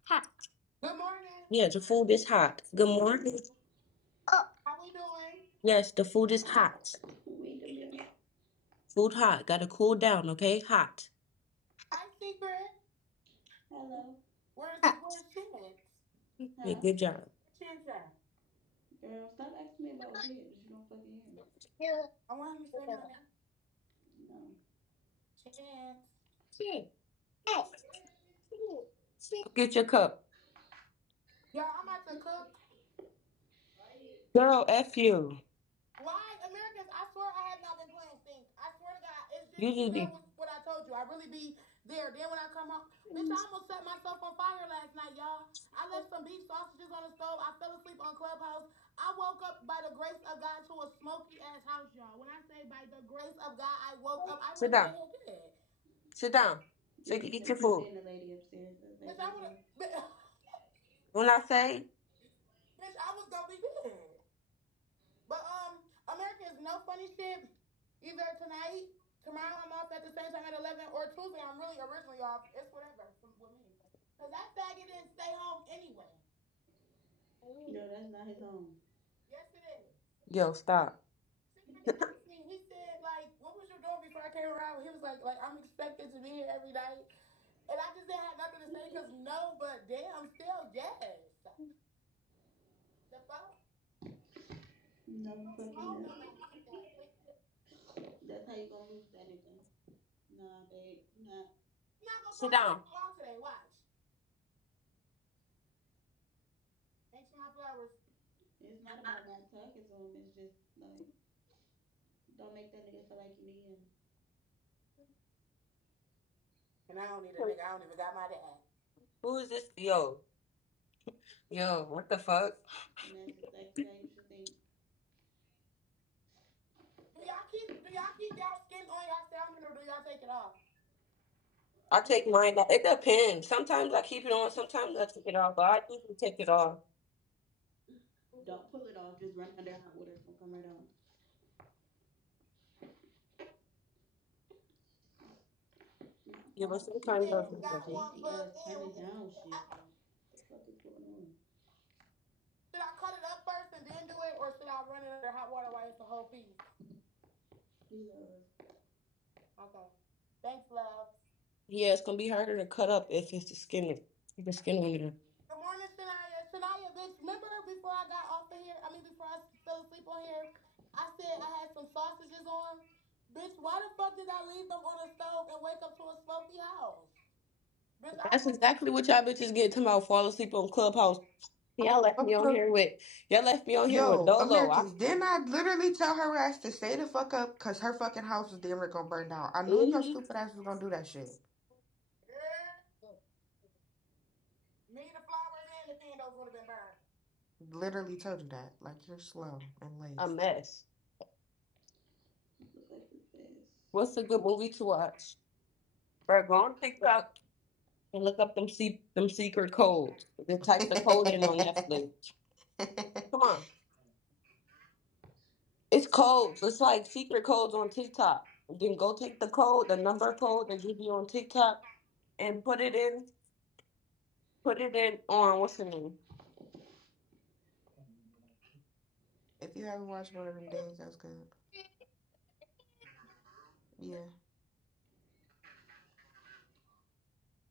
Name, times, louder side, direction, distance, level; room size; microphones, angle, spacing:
voice 1, 0.8-1.5 1.8-1.9 4.7-5.4 6.4-6.5 7.7-8.0 11.9-12.7 13.5-13.6 14.6-15.7 17.6-18.1 22.3-23.2 25.6-26.0 31.5-32.4 36.0-45.5 45.7-55.5 59.1-59.5 59.8-60.6 62.8-64.2 65.3-67.5 68.0-68.9 69.2-73.7 74.2-76.2 79.3-79.9 81.6-81.9 82.3-87.1 87.7-91.5 93.1-93.6 95.8-96.0 96.7-96.8 102.0-103.7 107.1-107.9 108.9-109.2 116.9-118.6 127.1-130.5 147.2-149.0 149.5-149.6 152.7-156.5 159.6-159.9 160.4-161.1 165.5-169.4 169.7-170.5 170.9-172.8 173.3-177.1 178.0-178.5 192.3-192.8 194.9-196.9 228.1-228.2, right 4 dB, 45° right, 1.4 m, -43 dB
voice 2, 1.5-3.2 4.3-4.4 5.6-6.7 9.0-11.1 14.8-14.9 16.4-17.1 21.8-22.1 22.9-23.0 26.6-26.8 27.5-27.7 28.5-28.8 29.3-30.1 34.3-35.4 39.6-40.1 43.1-43.4 45.9-46.0 54.2-54.3 54.6-54.9 56.2-56.6 57.1-57.2 57.5-57.8 61.1-61.8 77.5-77.7 80.3-80.9 91.6-91.7 102.5-102.8 117.4-117.5 119.2-120.2 121.5-123.1 131.9-136.8 146.7-146.8 147.1-147.4 161.7-164.0 164.4-165.1 178.3-181.2 181.8-184.8 189.7-190.2 200.2-200.8 203.9-205.3 206.3-207.2 208.1-210.1 210.5-210.8 211.1-212.1 213.3-213.6 215.9-218.4 218.7-221.8 222.4-223.2 224.6-226.1 230.7-230.8 231.7-231.8, left 7 dB, 40° left, 0.4 m, -29 dB
voice 3, 2.7-3.3 3.7-4.3 5.3-5.5 6.1-6.8 7.0-8.1 8.4-9.0 13.3-13.4 13.7-14.2 16.6-17.2 18.9-21.4 24.0-24.6 26.4-26.5 27.4-28.9 29.3-29.6 30.3-30.8 31.3-31.6 32.1-34.4 34.7-34.9 35.9-36.4 37.4-37.7 49.4-49.5 51.3-51.4 54.3-54.4 55.9-56.2 57.0-59.6 60.4-61.3 62.1-62.8 65.0-65.3 74.2-74.4 74.9-75.2 76.7-78.7 79.8-79.9 80.2-80.6 81.7-82.2 82.7-82.9 84.1-84.2 87.4-87.7 88.7-89.2 90.7-91.0 92.3-93.3 94.0-97.3 97.7-99.6 100.3-101.5 108.6-110.5 110.8-111.2 111.5-111.7 112.3-113.9 121.7-121.9 123.0-124.5 125.1-125.6 126.3-127.3 127.7-128.4 130.5-130.6 131.4-132.6 137.9-138.0 138.3-141.7 142.5-143.5 144.5-145.4 145.7-149.9 150.2-152.0 152.9-153.1 154.1-154.2 156.1-156.2 157.9-158.4 169.5-169.7 170.2-170.5 172.8-173.0 175.2-175.3 189.2-189.7 190.0-190.1 190.6-191.0 195.5-195.8 198.0-198.3 199.0-199.4 201.9-204.3 204.7-204.8 205.1-205.3 206.2-206.3 206.8-206.9 208.2-208.3 210.1-210.2 213.7-213.8 214.4-214.9 215.2-215.6 216.4-216.7 217.1-217.2 217.8-218.1 218.4-218.6 219.3-219.4 219.8-220.1 220.5-220.9 221.4-221.5 221.8-222.0 224.4-224.7 225.5-228.0 229.2-229.8 230.1-230.9 233.0-233.7 234.1-234.2 235.1-235.3 235.6-236.6 236.9-237.0, right 3 dB, 70° right, 1.7 m, -53 dB
voice 4, 183.9-190.1 190.3-191.3 197.6-200.2 210.6-211.8 212.8-213.3 229.6-231.4 234.0-234.3, equal, 5° right, 0.8 m, -35 dB
14.0 x 5.6 x 2.7 m
wide cardioid pair, 155°, 17 cm